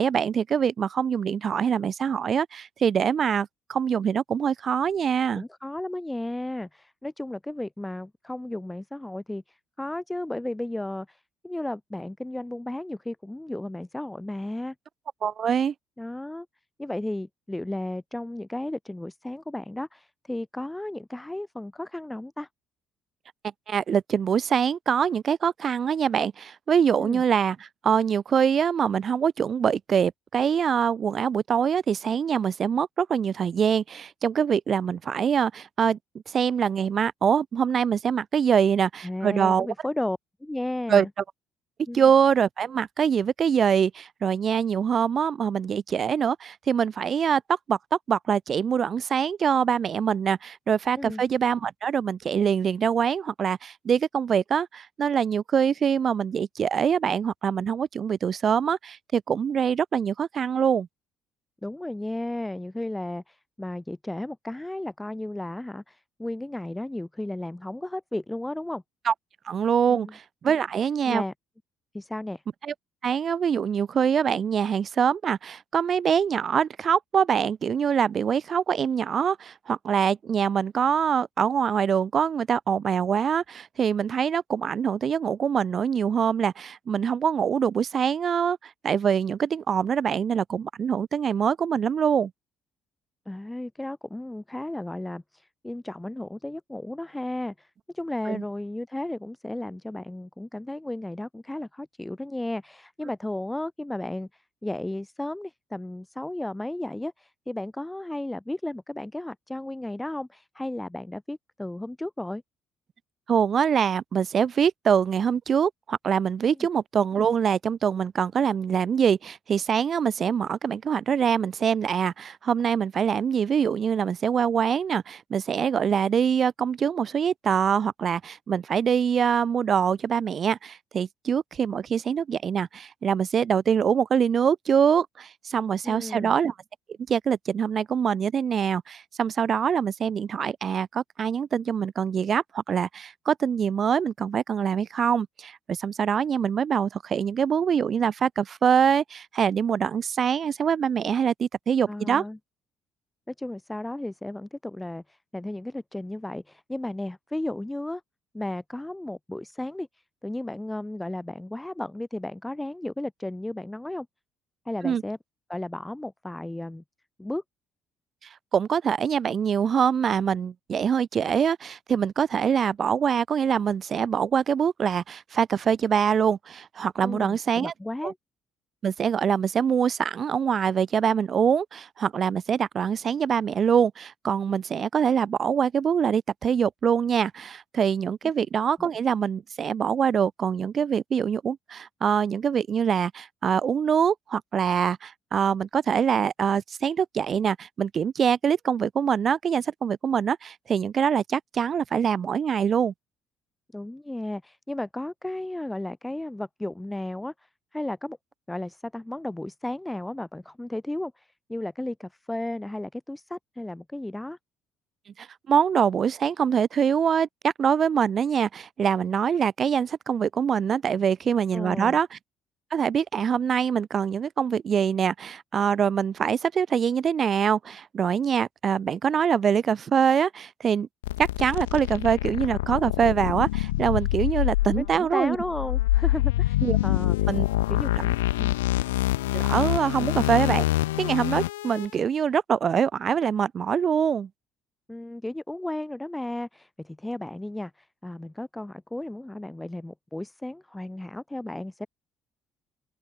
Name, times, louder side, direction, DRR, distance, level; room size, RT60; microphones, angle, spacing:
voice 1, 0.0-5.4 15.2-15.7 23.7-36.0 36.3-39.7 40.9-41.1 41.9-60.9 69.0-69.1 69.5-71.2 72.7-72.8 73.0-88.6 88.8-92.3 98.3-98.4 113.3-136.5 137.1-152.2 164.8-165.0 168.5-177.7 178.0-178.1 178.8-202.9 215.2-222.2 222.7-230.9 231.2-235.4 236.6-236.8 237.3-237.5 239.3-240.6 241.0-244.3, right 7 dB, 45° right, 1.2 m, -24 dB
voice 2, 5.4-14.7 16.0-16.5 16.8-22.5 27.0-27.2 39.0-41.1 41.9-42.0 51.0-51.2 61.6-68.8 69.9-70.1 71.1-71.3 71.9-72.4 93.3-112.4 135.8-136.3 151.9-152.4 153.3-158.0 158.3-164.1 164.6-165.2 165.5-166.8 167.2-167.4 177.0-178.2 203.7-208.2 208.5-214.4 221.5-222.0 234.8-237.2 237.7-238.6 240.0-240.1 244.9-251.9, left 1 dB, 10° left, 1.1 m, -34 dB
sound 1, 231.0-241.9, left 16 dB, 80° left, 0.8 m, -25 dB
open air
hypercardioid pair, 50°, 0 cm